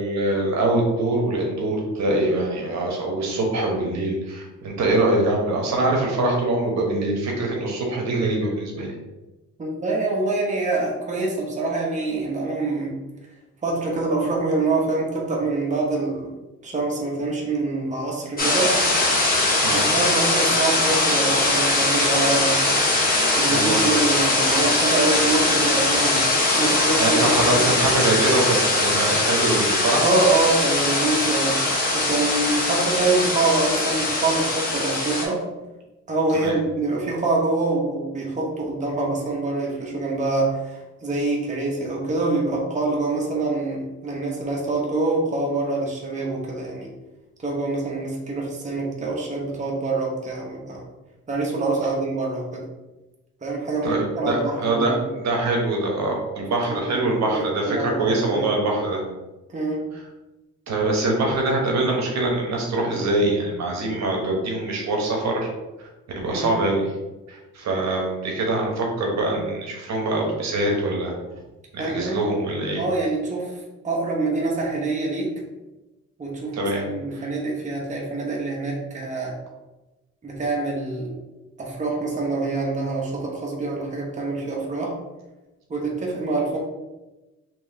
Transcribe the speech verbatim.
الاوت دور والاندور ده ايه يعني، او الصبح وبالليل؟ انت ايه رايك اعمل؟ اصلا انا عارف الفرح طول عمره بيبقى بالليل، فكره انه الصبح دي غريبه بالنسبه لي. والله والله يعني هي كويسة بصراحة، يعني بقالهم فترة كده الأفراح بيعملوها فاهم، تبدأ من بعد الشمس ما تمشي من العصر كده مم. لغاية مثلا الساعة اتناشر ولا حاجة، بيبقى بالليل مم. بيبقى حلو أوي، النور بيبقى فيه يعني انت فوسفورس حضرت في حاجه زي كده وكانت حلوه اه الفرح؟ اه كان لذيذ اه. وكان حتى فاهم قاعة أصلا قاعة متخططة مفتوحة، أو هي تمام. بيبقى في قاعة جوه وبيحطوا قدامها مثلا بره يفرشوا جنبها زي كراسي أو كده، وبيبقى القاعة اللي جوه مثلا للناس اللي عايز تقعد جوه، وقاعة بره للشباب وكده يعني. بتبقى جوه مثلا الناس الكبيرة في السن وبتاع، والشباب بتقعد بره وبتاع، ويبقى العريس والعروسة قاعدين بره وكده، فاهم حاجة طيب مفتوحة على ده البحر اه ده كده. ده حلو ده، اه البحر حلو، البحر ده فكره اه كويسه البحر موضوع رايق. البحر ده. مم. طيب بس البحر ده هتقابلنا مشكله ان الناس تروح ازاي يعني؟ المعازيم ما توديهم مشوار سفر يبقى صعب مم. قوي. فدي كده هنفكر بقى نشوف لهم بقى اتوبيسات، ولا يعني نحجز لهم، ولا ممكن اه ايه؟ يعني تشوف أقرب مدينة ساحلية ليك، وتشوف مثلا تمام. الفنادق فيها، هتلاقي الفنادق اللي هناك بتعمل أفراح، مثلا لو هي عندها شاطئ خاص بيها ولا حاجة بتعمل فيه أفراح، وتتفق مع الفندق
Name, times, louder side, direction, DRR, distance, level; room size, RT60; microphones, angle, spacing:
voice 1, 0.0-8.9 19.5-19.8 23.5-23.8 27.0-30.0 36.3-36.5 53.8-59.0 60.7-65.5 65.8-65.9 66.2-66.9 67.3-71.1 71.7-72.8 76.5-76.8, right 2 dB, 65° right, 0 dB, 1.1 m, -23 dB
voice 2, 9.6-12.9 13.6-16.3 16.6-18.7 19.7-22.6 23.3-27.7 30.0-31.6 31.9-35.4 36.1-46.9 47.4-50.8 51.3-52.6 53.4-54.9 56.7-58.6 59.5-59.8 66.3-66.5 71.8-72.2 72.7-75.3 76.2-79.4 80.2-81.2 81.6-84.9 85.7-86.6, right 3 dB, 25° right, -2 dB, 1.0 m, -25 dB
sound 1, 18.4-35.3, left 2 dB, 30° left, 1.1 m, -21 dB
4.6 x 3.0 x 2.7 m, 1.1 s
cardioid pair, 90°, 30 cm